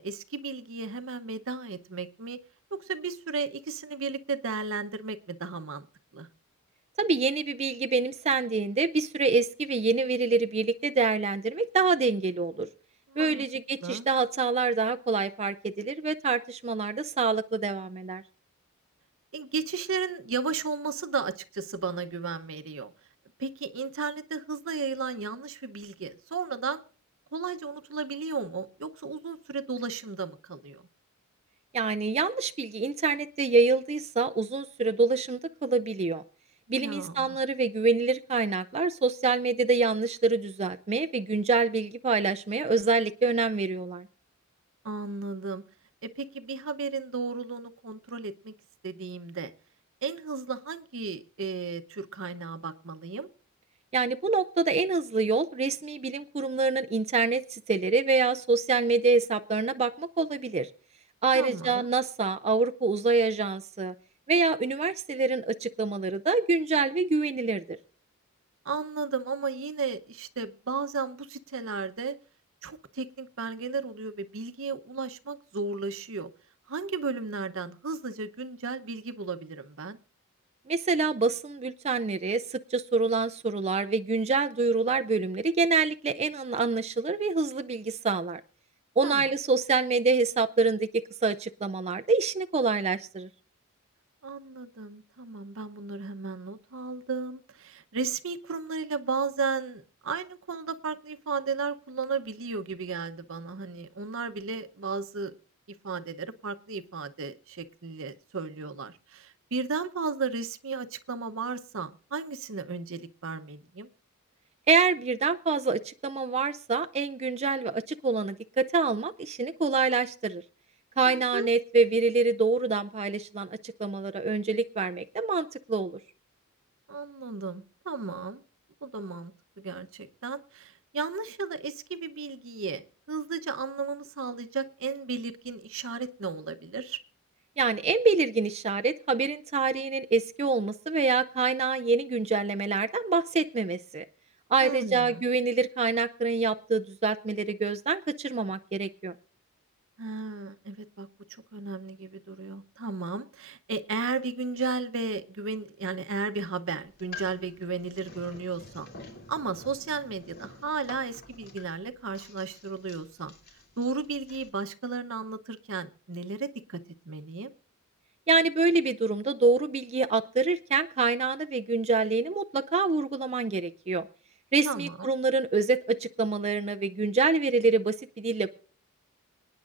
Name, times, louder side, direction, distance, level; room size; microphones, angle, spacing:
voice 1, 0.0-2.4 2.7-5.9 6.1-6.3 13.1-13.4 13.8-14.1 19.3-22.9 23.4-26.8 27.3-30.8 36.7-37.4 44.8-45.6 46.0-48.5 48.8-49.5 50.0-53.3 61.3-61.9 68.6-72.2 72.6-76.3 76.7-80.0 89.0-89.2 94.2-105.3 105.8-113.9 121.1-121.5 126.9-128.4 128.8-137.0 144.6-145.2 150.0-151.1 151.5-158.9 159.3-163.3 163.8-166.8 167.1-167.5 174.6-175.1, right 4 dB, 65° right, 0.9 m, -34 dB
voice 2, 7.0-12.7 13.2-18.2 31.7-36.2 36.7-44.1 53.9-60.7 61.2-63.9 64.3-67.8 80.7-88.4 89.0-93.3 114.7-120.4 121.0-126.0 137.6-144.0 144.5-149.1 168.3-174.1 174.5-178.5, right 4 dB, 30° right, 0.5 m, -26 dB
sound 1, 156.9-164.5, left 4 dB, 45° left, 3.0 m, -48 dB
25.0 x 9.6 x 2.5 m
head